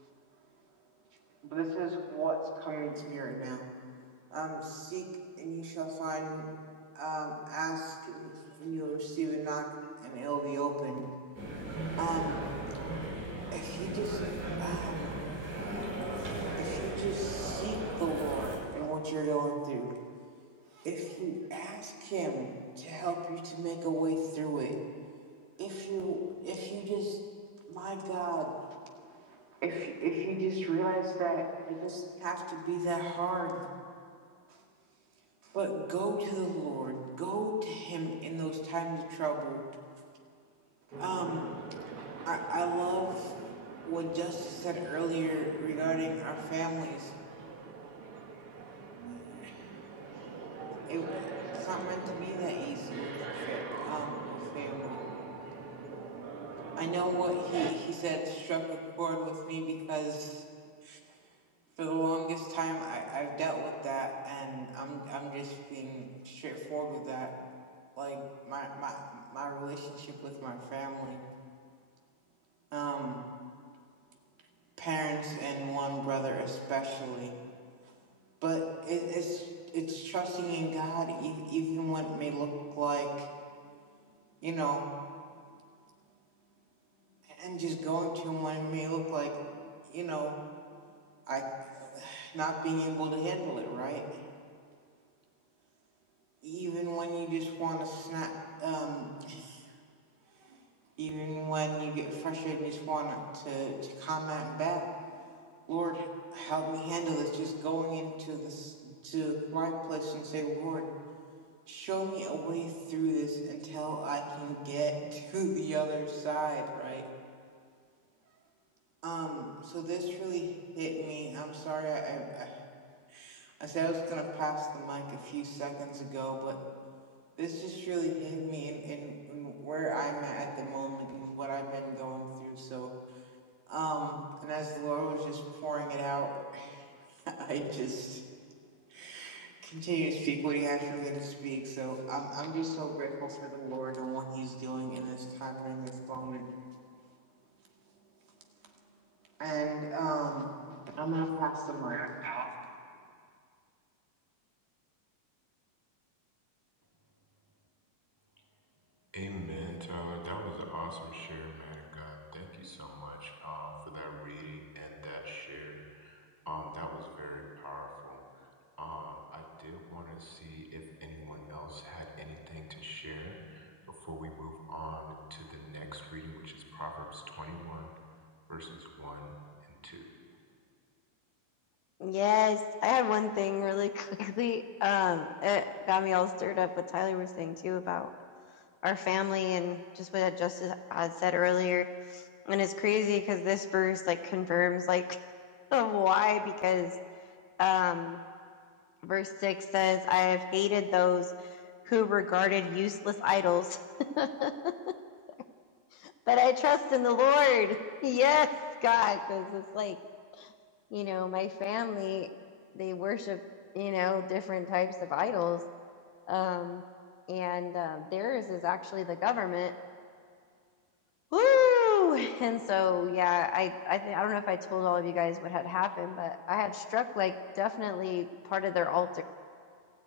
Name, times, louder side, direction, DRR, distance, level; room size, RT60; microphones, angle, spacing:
voice 1, 1.4-3.7 4.3-5.1 5.4-6.5 7.0-9.8 10.0-11.1 12.0-12.5 13.5-14.2 14.6-15.3 15.6-15.8 16.1-20.0 20.7-24.8 25.6-27.2 27.7-33.7 34.5-34.6 35.4-39.7 41.0-41.5 42.3-43.3 43.9-47.1 49.3-49.8 50.9-53.2 53.5-55.1 56.8-60.4 60.8-61.2 61.8-67.3 68.0-71.2 72.7-73.2 74.8-77.3 77.9-78.0 78.4-79.5 79.7-83.3 84.4-84.9 87.2-89.4 89.9-90.4 91.3-91.5 91.7-94.3 96.4-98.3 98.6-99.7 100.4-100.6 101.0-105.3 105.7-110.9 111.7-117.1 119.0-122.6 123.1-126.6 127.4-132.9 133.7-136.9 137.2-138.2 138.9-146.5 149.4-152.5, right 3 dB, 70° right, 1 dB, 4.1 m, -35 dB
Water Fountain, 11.3-18.6, right 1 dB, 85° right, 7.2 m, -37 dB
sound 1, 40.9-57.7, right 5 dB, 45° right, 2.1 m, -42 dB
voice 2, 159.1-166.2 166.4-168.5 168.8-177.9 178.5-179.3 179.6-180.0, equal, 5° right, 3 dB, 2.9 m, -43 dB
voice 3, 182.0-188.1 188.8-191.9 192.1-195.0 195.7-196.9 197.6-198.2 199.0-201.3 201.9-203.8 204.2-204.9 206.0-207.8 208.0-208.5 208.8-210.0 210.4-210.5 210.9-212.3 212.8-213.4 213.8-215.6 216.3-216.8 217.3-219.7 221.3-229.2, left 10 dB, 75° left, 10 dB, 2.4 m, -29 dB
28.0 x 17.5 x 9.2 m, 2.2 s
omnidirectional pair, 4.4 m